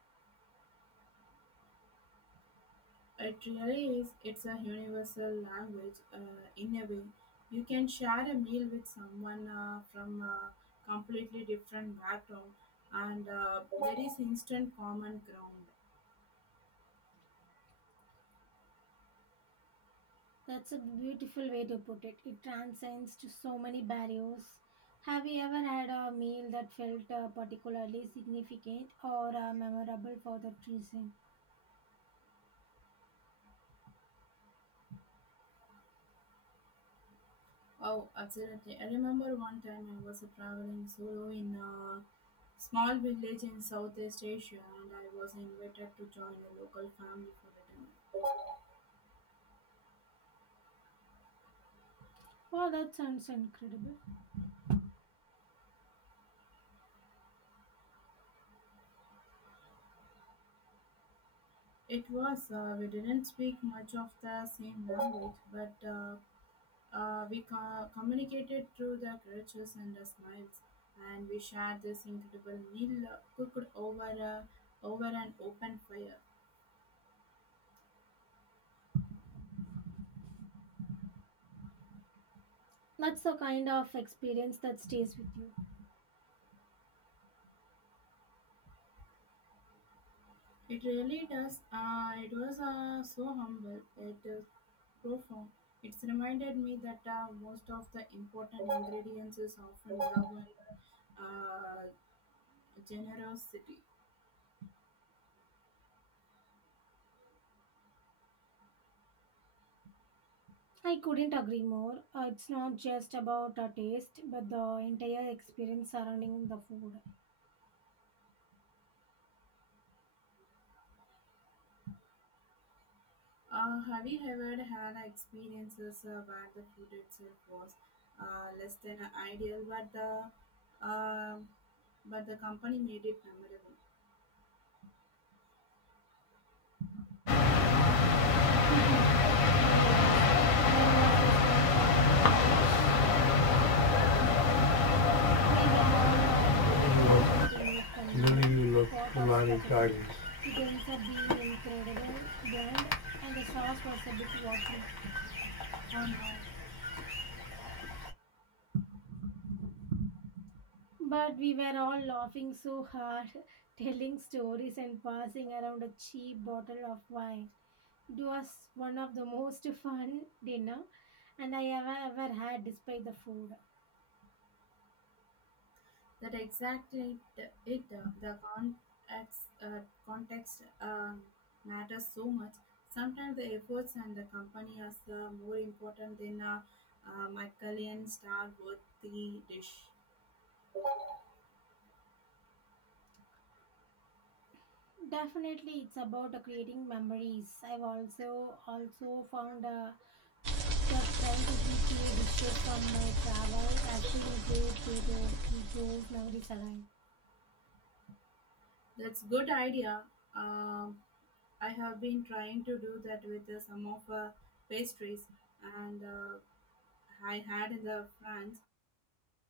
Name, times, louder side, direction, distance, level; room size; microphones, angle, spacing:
voice 1, 3.2-7.1 7.5-10.5 10.9-12.5 12.9-15.6 37.8-42.0 42.7-47.3 47.7-47.9 48.1-48.6 61.9-66.2 66.9-70.5 71.0-74.4 74.8-76.2 90.7-94.4 95.0-95.5 95.8-100.4 101.2-101.9 102.9-103.4 123.5-126.5 126.9-127.7 128.2-130.3 130.8-131.4 132.0-133.7 155.9-156.4 176.2-178.7 179.1-179.2 179.6-180.4 180.8-181.2 181.6-182.5 183.0-186.6 187.0-188.8 189.0-189.9 190.7-191.2 209.0-210.1 210.3-210.9 211.6-214.3 214.7-215.2 215.6-216.4 217.2-218.5, left 1 dB, 5° right, 0.7 m, -40 dB
voice 2, 20.5-24.6 25.0-31.1 34.9-35.0 52.5-54.9 78.9-81.1 81.5-82.0 83.0-85.7 94.0-94.1 100.2-100.3 100.7-100.8 104.6-104.7 110.8-117.0 121.9-122.0 136.8-137.6 138.7-139.3 139.6-140.2 140.7-143.2 145.5-148.6 148.9-150.0 150.4-152.9 153.2-156.2 158.7-160.5 161.0-167.5 168.1-173.6 178.0-178.1 195.0-200.3 200.9-206.8, right 6 dB, 60° right, 0.7 m, -38 dB
sound 1, 137.3-147.5, left 3 dB, 90° left, 1.0 m, -25 dB
sound 2, 146.6-158.1, left 3 dB, 25° left, 0.5 m, -33 dB
sound 3, 200.4-206.7, right 1 dB, 85° right, 1.0 m, -33 dB
2.7 x 2.0 x 2.5 m
omnidirectional pair, 1.3 m